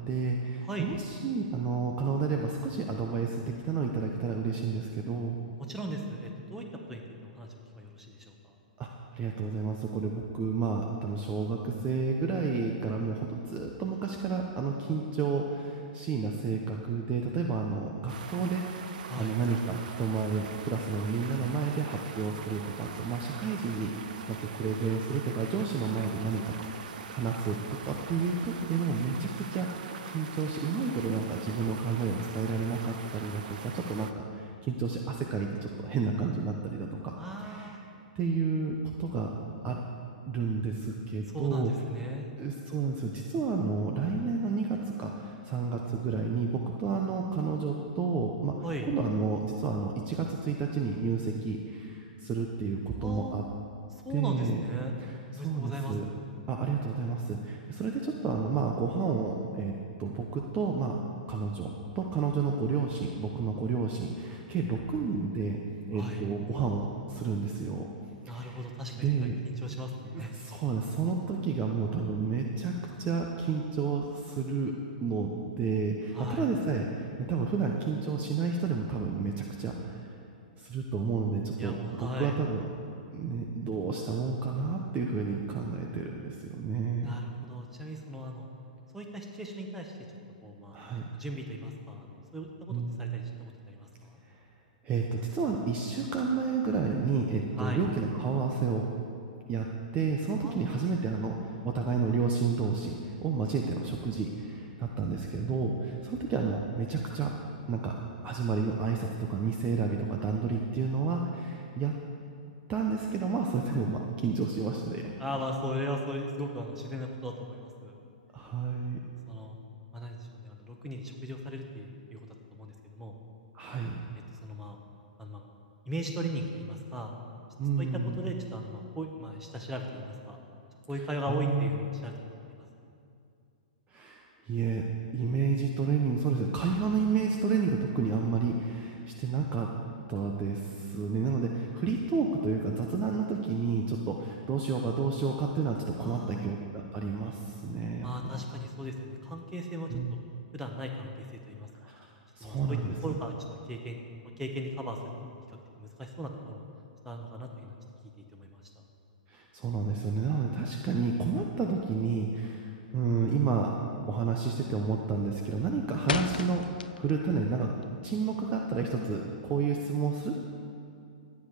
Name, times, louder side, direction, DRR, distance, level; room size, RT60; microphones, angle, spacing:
voice 1, 0.1-5.4 8.8-18.6 19.2-37.2 37.4-37.7 38.1-39.3 39.6-39.8 40.3-41.7 42.4-48.6 48.9-53.4 54.1-54.6 55.0-56.0 56.5-61.0 61.3-61.7 61.9-65.6 65.9-67.9 68.3-68.6 68.9-69.4 70.1-74.7 75.0-80.0 80.6-82.6 83.1-87.1 90.7-91.1 92.7-93.0 94.3-94.4 94.8-98.9 99.5-99.7 99.9-107.3 107.7-108.0 108.2-111.9 112.7-115.1 118.3-119.0 123.5-124.0 127.6-128.2 131.3-131.7 133.9-134.9 135.1-139.7 140.1-148.4 149.9-150.2 151.8-152.1 152.4-153.0 159.3-162.7 162.9-163.7 164.1-167.7 168.0-170.3, right 5 dB, 25° right, 1 dB, 0.9 m, -31 dB
voice 2, 5.6-7.5 7.8-8.3 19.1-19.4 37.2-37.8 41.3-42.3 48.6-48.9 53.0-53.3 53.9-54.9 55.3-56.2 65.9-66.3 68.3-70.4 76.1-76.5 81.6-82.4 87.0-88.5 88.9-90.0 90.4-90.8 91.1-94.2 97.6-97.8 100.4-100.7 115.2-118.0 119.3-119.6 119.9-122.2 122.5-123.2 124.4-124.8 125.2-125.5 125.8-127.1 127.8-127.9 128.2-130.4 130.9-132.1 132.4-132.9 146.0-146.5 148.0-150.2 150.5-151.7 152.4-153.3 153.7-156.6 157.0-157.7 158.3-158.6, equal, 5° right, 1 dB, 1.5 m, -38 dB
sound 1, 18.1-34.1, right 7 dB, 65° right, 0.7 m, -43 dB
sound 2, 162.8-163.2 163.5-163.9 164.2-164.7 165.0-167.3 167.6-169.1, left 5 dB, 90° left, 0.5 m, -34 dB
13.0 x 9.5 x 5.0 m, 2.5 s
hypercardioid pair, 125°, 5 cm